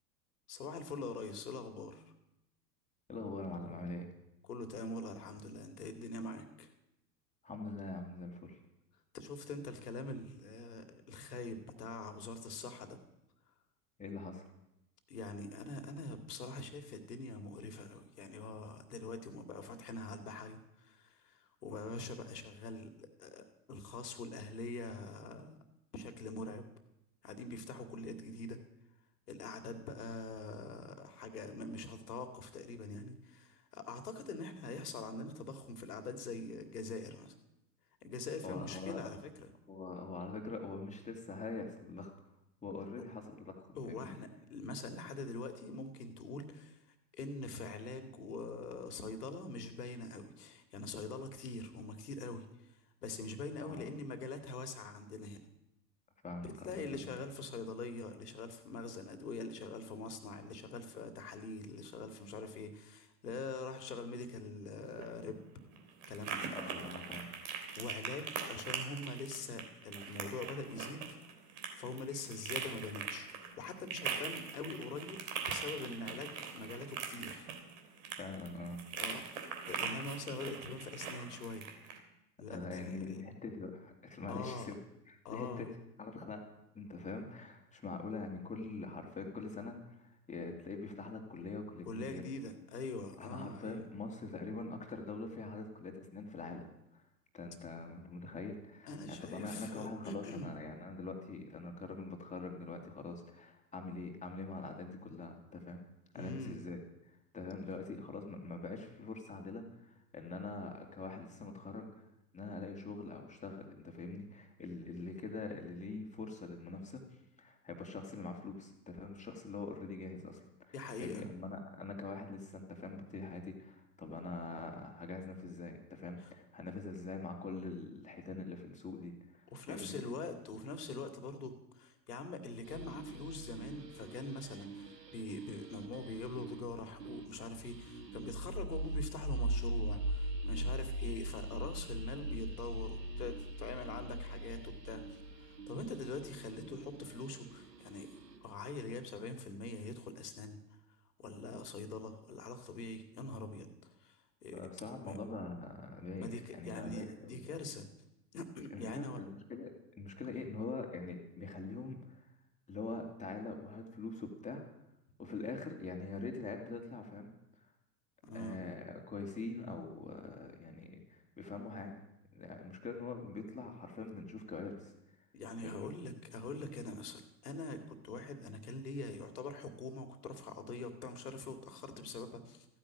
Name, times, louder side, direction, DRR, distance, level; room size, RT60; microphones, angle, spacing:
voice 1, 0.5-2.0 4.5-6.7 9.1-13.0 15.1-25.6 25.9-26.7 27.2-28.6 29.3-37.3 38.0-39.5 43.8-46.8 47.1-55.4 56.4-65.4 66.1-66.5 67.8-71.2 71.8-77.5 78.9-81.7 82.4-83.2 84.3-84.7 85.2-85.7 91.8-93.8 98.8-100.5 106.1-106.6 120.7-121.3 126.2-126.3 129.5-148.1 148.4-150.6 151.2-153.7 154.0-154.6 155.0-155.2 156.2-157.9 158.3-159.2 168.2-168.6 175.3-182.7, left 3 dB, 70° left, 8 dB, 2.4 m, -44 dB
voice 2, 3.1-4.1 7.4-8.6 14.0-14.4 38.4-39.1 39.7-42.1 42.6-44.2 53.6-54.0 56.2-57.2 66.5-67.3 78.2-78.8 82.5-84.8 85.1-85.7 86.0-86.4 86.7-92.2 93.2-97.0 97.3-105.8 106.1-112.1 112.3-117.0 117.4-130.0 154.5-157.4 158.7-162.3 162.7-164.6 165.2-167.7 168.3-172.0 172.3-174.9 175.6-175.9, left 3 dB, 15° left, 4 dB, 2.6 m, -44 dB
sound 1, 64.8-82.0, right 6 dB, 55° right, 3.5 m, -42 dB
sound 2, 132.6-148.5, right 1 dB, 75° right, 2.2 m, -41 dB
15.0 x 10.0 x 8.7 m, 0.86 s
figure-of-eight pair, 95°, 49 cm